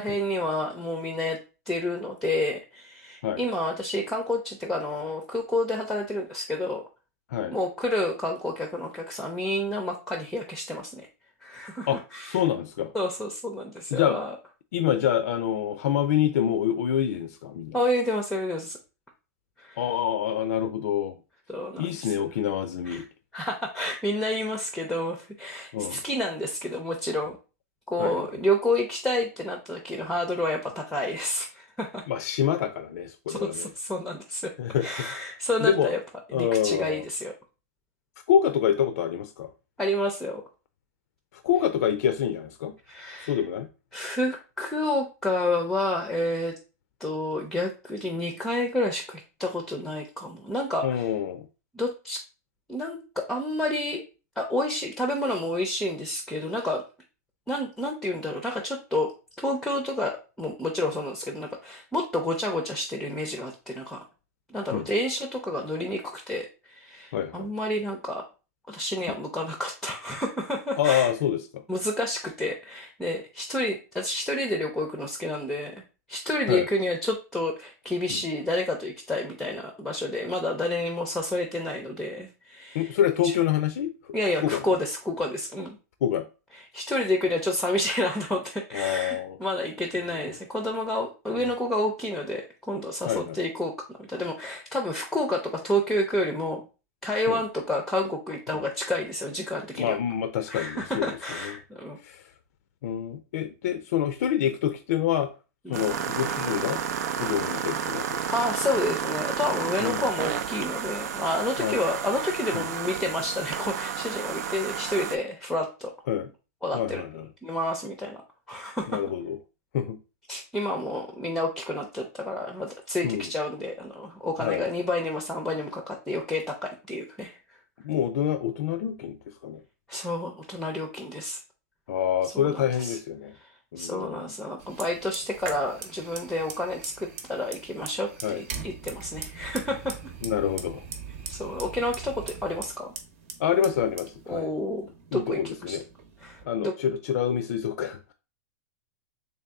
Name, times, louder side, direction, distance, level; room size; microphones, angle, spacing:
voice 1, 0.0-1.4 1.7-6.8 7.5-11.1 11.4-12.4 12.9-14.3 17.7-18.8 19.6-19.8 21.5-22.3 22.9-23.0 23.3-27.4 27.9-32.0 33.3-34.5 34.8-36.0 36.3-37.3 39.8-40.4 42.9-43.4 43.9-46.5 47.0-51.1 51.7-52.2 52.7-54.0 54.4-56.8 57.5-59.1 59.4-64.0 64.5-68.2 68.7-71.1 71.7-75.8 76.1-82.9 83.2-83.3 84.1-85.8 86.5-96.6 97.0-100.0 100.5-102.0 105.7-105.8 108.3-115.9 116.6-117.0 117.4-118.2 118.5-119.0 120.3-127.4 129.9-131.4 132.3-133.0 133.8-140.0 141.3-142.9 144.3-144.9 145.1-145.4 145.7-145.8 146.2-146.7, left 1 dB, 5° left, 0.5 m, -29 dB
voice 2, 11.9-12.9 13.9-14.2 14.7-17.8 19.8-21.2 21.8-23.1 25.7-26.0 28.0-28.3 32.1-33.7 34.6-35.3 35.6-35.9 36.3-37.0 38.3-39.5 41.3-42.7 43.2-43.7 50.8-51.5 64.7-64.9 67.1-67.5 70.8-71.6 76.5-76.7 78.1-78.2 82.7-83.9 84.4-84.6 86.0-86.3 88.7-89.4 90.1-90.2 93.1-93.4 97.3-97.4 98.5-98.6 99.8-101.1 101.4-101.5 102.0-102.2 102.8-105.3 105.7-106.8 107.2-108.2 109.8-110.0 111.6-111.8 112.5-112.7 116.1-116.3 116.7-117.3 118.9-119.4 119.7-120.0 123.0-123.3 124.4-124.7 127.8-129.6 131.9-133.3 133.7-134.3 138.2-138.4 140.2-140.8 143.4-144.5 145.1-145.8 146.4-148.1, left 9 dB, 75° left, 0.4 m, -27 dB
sound 1, 105.7-115.2, right 8 dB, 80° right, 0.5 m, -31 dB
Fire, 134.6-146.4, right 6 dB, 60° right, 0.8 m, -41 dB
3.4 x 2.6 x 3.4 m
supercardioid pair, 145°, 9 cm